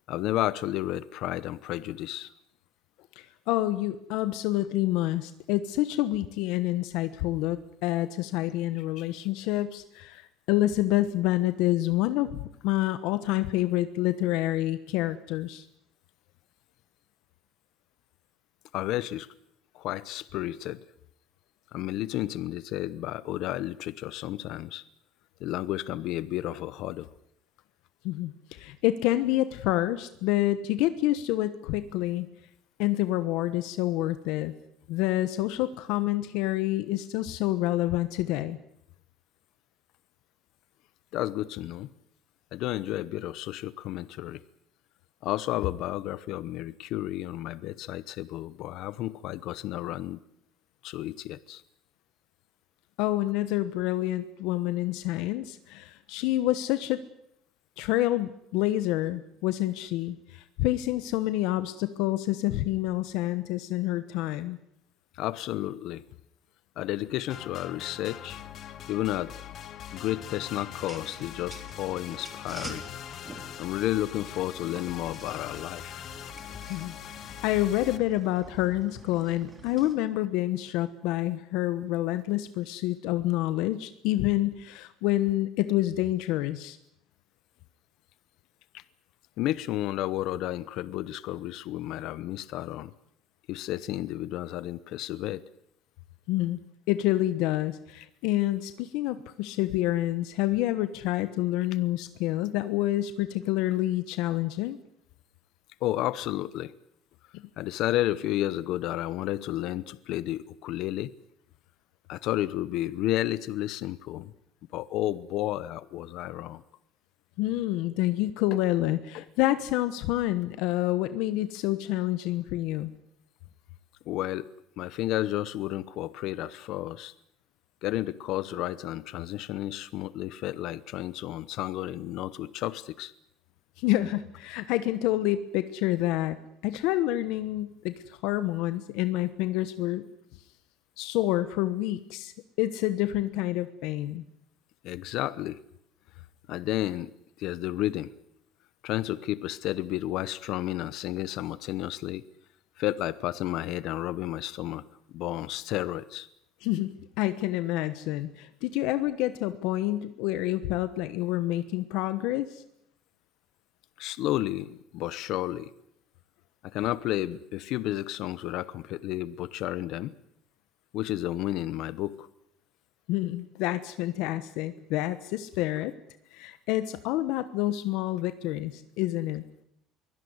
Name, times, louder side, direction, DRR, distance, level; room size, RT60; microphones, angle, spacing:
voice 1, 0.1-2.3 9.0-9.3 18.7-19.3 19.7-20.8 21.7-24.8 25.4-27.1 41.1-41.9 42.5-44.4 45.2-50.2 50.8-51.6 65.1-66.0 66.8-68.4 68.9-69.3 69.9-72.8 73.6-76.0 88.7-88.8 89.4-92.9 93.5-95.4 105.8-106.7 107.6-111.1 112.1-114.3 114.7-116.6 119.1-119.2 124.1-124.5 124.8-127.1 127.8-133.1 144.8-145.6 146.5-147.1 147.4-148.1 148.8-152.2 152.8-154.8 155.1-156.3 164.0-165.7 166.6-170.1 170.9-172.3, left 14 dB, 65° left, 17 dB, 0.8 m, -32 dB
voice 2, 3.2-15.7 28.0-32.3 32.8-34.5 34.9-38.6 53.0-57.0 57.8-64.6 76.7-76.9 77.4-86.8 96.3-96.6 96.9-104.8 117.4-122.9 133.8-136.4 136.6-140.0 141.0-144.2 156.6-162.6 173.1-175.9 176.3-179.4, left 15 dB, 80° left, 12 dB, 1.2 m, -28 dB
sound 1, 67.3-78.0, left 10 dB, 45° left, 1.5 m, -42 dB
sound 2, 70.8-80.0, right 3 dB, 20° right, 3.4 m, -48 dB
23.5 x 17.0 x 9.5 m, 0.77 s
cardioid pair, 145°, 0 cm